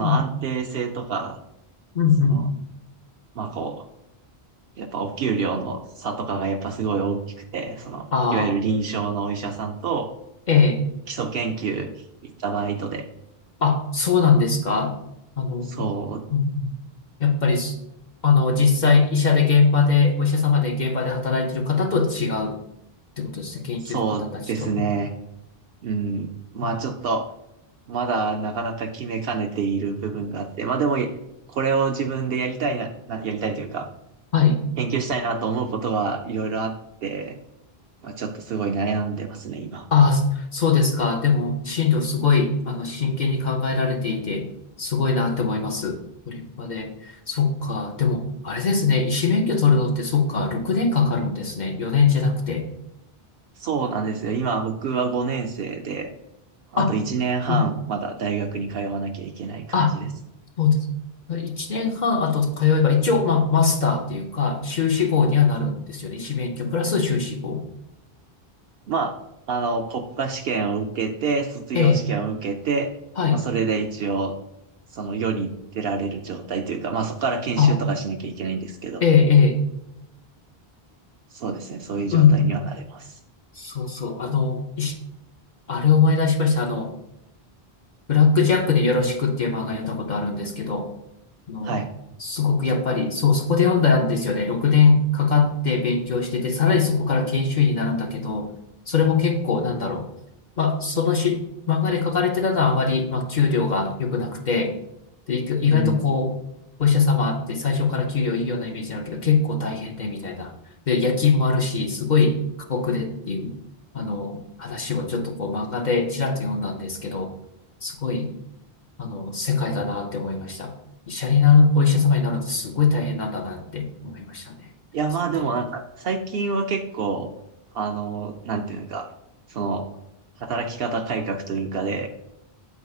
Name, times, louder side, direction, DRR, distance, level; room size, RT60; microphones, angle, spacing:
voice 1, 0.0-1.4 2.2-2.4 3.4-3.8 4.8-10.1 11.1-11.9 12.2-13.1 15.6-16.2 23.8-25.1 25.8-27.3 27.9-31.1 31.5-33.9 34.8-36.7 37.0-37.4 38.0-39.9 53.6-56.1 56.7-60.1 68.9-69.2 69.5-72.9 73.3-74.3 74.9-79.0 81.3-83.2 91.6-91.9 105.6-106.1 124.9-127.3 127.7-129.1 129.5-129.9 130.4-132.1, right 5 dB, 70° right, 5 dB, 0.8 m, -27 dB
voice 2, 1.9-2.5 8.1-8.5 10.5-10.8 13.6-14.9 15.4-15.9 16.3-16.7 17.2-17.8 18.2-22.6 23.2-24.7 26.6-26.8 34.3-34.6 39.9-44.5 44.8-46.0 46.3-52.7 56.8-56.9 57.5-57.7 59.7-59.9 60.6-60.9 61.3-67.6 71.7-72.1 73.2-73.4 77.6-77.8 79.0-79.6 82.1-82.5 83.6-85.0 85.7-86.9 88.1-90.9 91.5-91.8 92.2-98.5 98.9-100.0 100.6-101.4 101.7-104.7 105.3-106.3 106.8-110.5 110.9-112.4 112.7-113.5 113.9-117.3 117.8-118.3 119.0-120.7 121.1-124.6 125.4-125.5, left 5 dB, 50° left, 3 dB, 0.7 m, -21 dB
8.2 x 7.9 x 2.3 m, 0.85 s
omnidirectional pair, 1.0 m